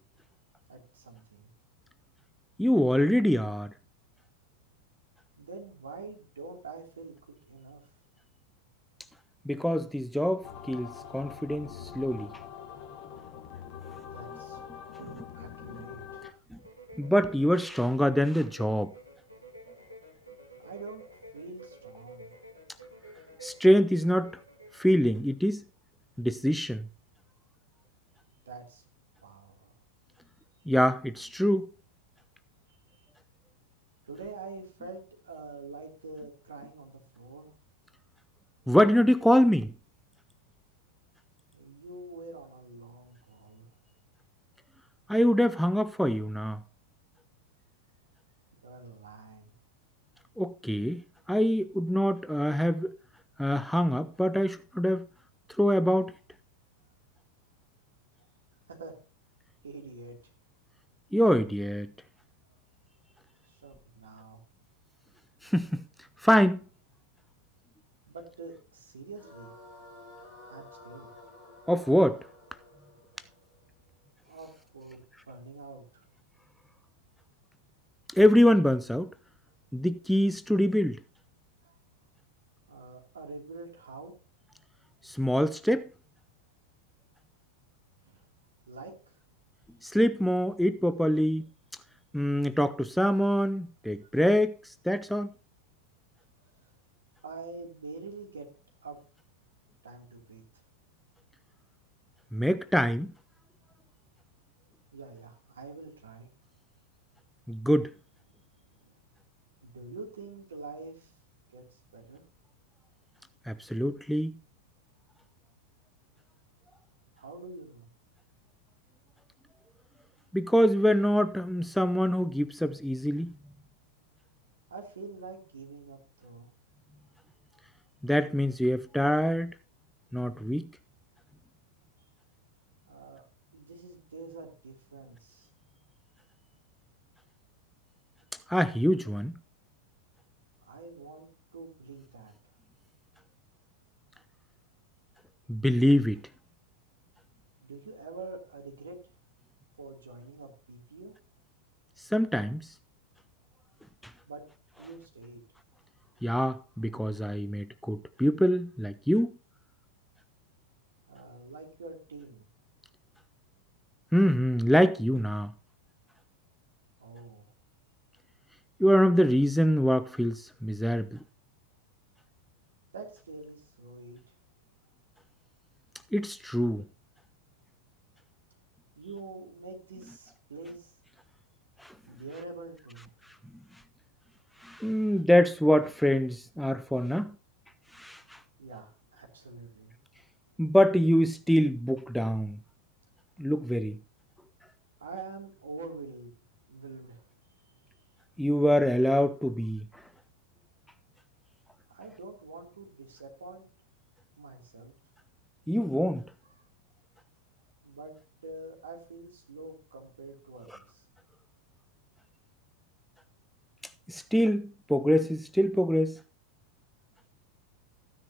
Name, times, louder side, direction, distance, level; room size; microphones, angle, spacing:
voice 1, 0.7-1.5 5.4-7.9 14.1-14.6 15.0-16.4 20.6-21.0 21.3-22.5 28.4-28.8 29.2-29.7 32.9-33.0 34.0-37.5 41.5-43.7 48.6-49.5 58.7-58.9 59.6-60.2 63.5-64.4 68.1-69.5 70.4-71.2 73.2-73.3 74.2-76.1 81.6-81.7 82.7-84.1 88.0-88.2 88.7-89.2 97.2-98.5 98.8-99.0 99.8-100.4 104.9-106.3 108.8-109.0 109.6-111.1 111.5-112.2 117.1-117.9 124.7-126.5 132.9-133.3 133.5-135.5 140.6-142.3 147.6-149.0 149.8-151.1 154.3-154.4 154.8-155.4 161.1-162.5 167.0-167.5 172.9-174.4 178.9-181.0 182.0-183.1 188.6-189.9 195.0-196.3 196.7-197.3 197.6-197.7 201.9-203.7 204.4-204.9 207.8-208.1 208.4-211.0, right 3 dB, 70° right, 3.0 m, -45 dB
voice 2, 2.6-3.7 9.5-12.3 17.0-18.9 23.4-24.3 24.7-25.6 26.2-26.9 30.7-31.7 38.7-39.7 45.1-46.6 50.4-51.0 51.3-52.9 53.4-55.1 55.6-56.1 61.1-61.9 65.4-65.8 66.2-66.6 71.7-72.3 78.1-79.1 79.7-81.0 85.0-85.9 89.8-91.5 92.1-94.6 94.8-95.3 102.3-103.1 107.5-107.9 113.5-114.4 120.3-123.3 128.0-129.5 130.1-130.7 138.5-139.4 145.5-146.2 152.1-152.7 156.2-159.3 164.1-165.5 168.8-171.2 176.1-176.8 181.8-181.9 184.6-187.4 187.9-188.4 190.6-192.6 193.4-194.0 198.4-199.8 205.7-206.2 214.1-216.2, equal, ahead, 0.5 m, -25 dB
sound 1, 10.4-16.3, left 8 dB, 40° left, 1.4 m, -44 dB
Minibrute Sequence, 16.6-25.1, right 1 dB, 85° right, 2.0 m, -51 dB
sound 2, 69.2-74.4, left 2 dB, 20° left, 6.9 m, -52 dB
15.0 x 9.8 x 2.9 m
figure-of-eight pair, 90°, 0 cm